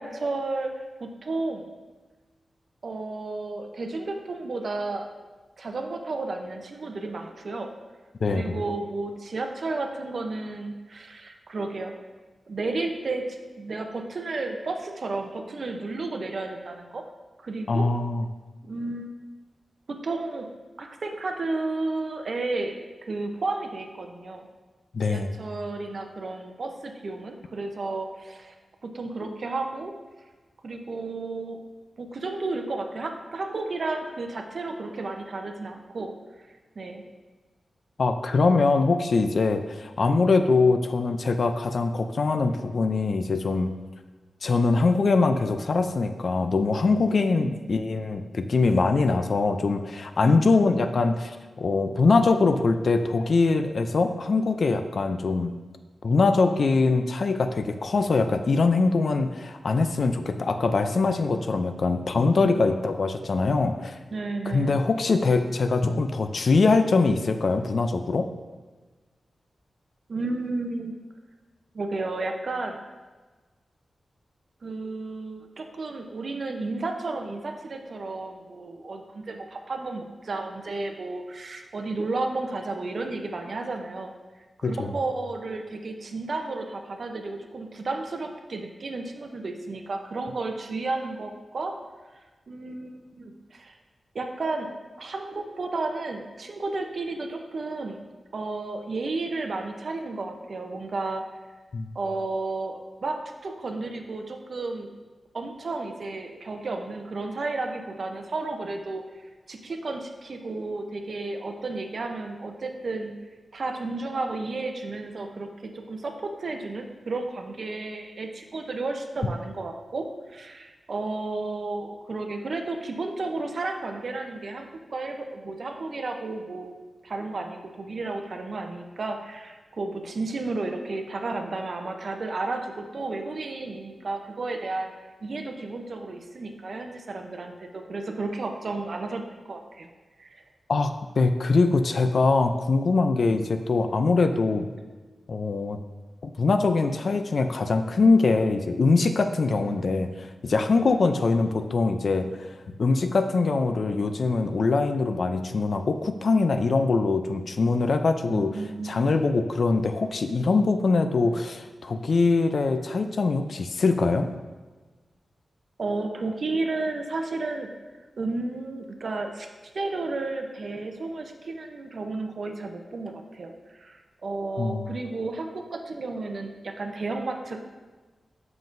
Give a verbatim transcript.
지하철 보통 어 대중교통보다 자전거 타고 다니는 친구들이 많고요. 네. 그리고 뭐 지하철 같은 거는 그러게요. 내릴 때 지- 내가 버튼을 버스처럼 버튼을 누르고 내려야 된다는 거. 그리고 아, 음, 보통 학생 카드에 그 포함이 돼 있거든요. 네. 지하철이나 그런 버스 비용은. 그래서 보통 그렇게 하고, 그리고 뭐 그 정도일 것 같아요. 학, 한국이랑 그 자체로 그렇게 많이 다르진 않고, 네. 아, 그러면 혹시 이제 아무래도 저는 제가 가장 걱정하는 부분이 이제 좀 저는 한국에만 계속 살았으니까 너무 한국인인 느낌이 많이 나서 좀 안 좋은 약간 어, 문화적으로 볼 때 독일에서 한국에 약간 좀 문화적인 차이가 되게 커서 약간 이런 행동은 안 했으면 좋겠다. 아까 말씀하신 것처럼 약간 바운더리가 있다고 하셨잖아요. 근데 네네. 혹시 대- 제가 조금 더 주의할 점이 있을까요? 문화적으로? 음, 그러게요. 약간 그 조금 우리는 인사처럼 인사치레처럼 뭐 어- 언제 뭐 밥 한번 먹자, 언제 뭐 어디 놀러 한번 가자, 뭐 이런 얘기 많이 하잖아요. 그런 그죠. 거를 되게 진담으로 다 받아들이고 조금 부담스럽게 느끼는 친구들도 있으니까 그런 걸 주의하는 것과 음, 약간 한국보다는 친구들끼리도 조금 어, 예의를 많이 차리는 것 같아요. 뭔가 어, 막 툭툭 건드리고 조금 엄청 이제 벽이 없는 그런 사이라기보다는 서로 그래도 지킬 건 지키고 되게 어떤 얘기하면 어쨌든 다 존중하고 이해해 주면서 그렇게 조금 서포트해 주는 그런 관계의 친구들이 훨씬 더 많은 것 같고, 어, 그러게. 그래도 기본적으로 사람 관계라는 게 한국과 일본, 뭐지, 한국이라고 뭐 다른 거 아니고 독일이라고 다른 거 아니니까, 그뭐 진심으로 이렇게 다가간다면 아마 다들 알아주고 또 외국인이니까 그거에 대한 이해도 기본적으로 있으니까 현지 사람들한테도. 그래서 그렇게 걱정 안 하셔도 될 것 같아요. 아, 네. 그리고 제가 궁금한 게 이제 또 아무래도, 어, 문화적인 차이 중에 가장 큰 게 이제 음식 같은 경우인데, 이제 한국은 저희는 보통 이제 음식 같은 경우를 요즘은 온라인으로 많이 주문하고 쿠팡이나 이런 걸로 좀 주문을 해가지고 장을 보고 그러는데 혹시 이런 부분에도 독일의 차이점이 혹시 있을까요? 어, 독일은 사실은 음, 그러니까 식재료를 배송을 시키는 경우는 거의 잘 못 본 것 같아요. 어, 어, 그리고 한국 같은 경우에는 약간 대형마트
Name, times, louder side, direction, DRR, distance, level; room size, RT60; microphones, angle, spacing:
voice 1, 0.0-1.7 2.8-5.1 5.6-7.7 8.3-11.9 12.5-17.0 17.4-17.9 18.6-19.1 19.9-20.5 20.8-24.5 25.1-28.5 28.8-29.9 30.6-31.6 32.0-36.1 36.8-37.0 47.3-47.7 50.2-50.5 62.4-62.5 64.1-64.8 70.1-70.9 71.7-72.8 74.6-84.1 84.6-91.8 92.5-93.8 94.1-94.7 95.0-98.0 98.3-101.2 101.9-104.9 105.3-109.0 109.5-113.1 113.5-126.7 127.0-134.9 135.2-139.9 140.2-140.4 149.6-150.0 158.3-159.2 165.8-167.7 168.2-169.5 169.7-177.6, right 3 dB, 55° right, 4 dB, 0.6 m, -32 dB
voice 2, 8.2-8.6 17.7-18.3 24.9-25.3 38.0-43.7 44.4-55.5 56.0-64.0 64.5-68.3 84.6-84.9 101.7-101.9 140.7-144.7 145.3-145.8 146.2-150.1 150.4-164.3 174.6-174.9, left 3 dB, 60° left, 8 dB, 0.4 m, -23 dB
7.2 x 5.8 x 2.6 m, 1.3 s
wide cardioid pair, 125°, 0 cm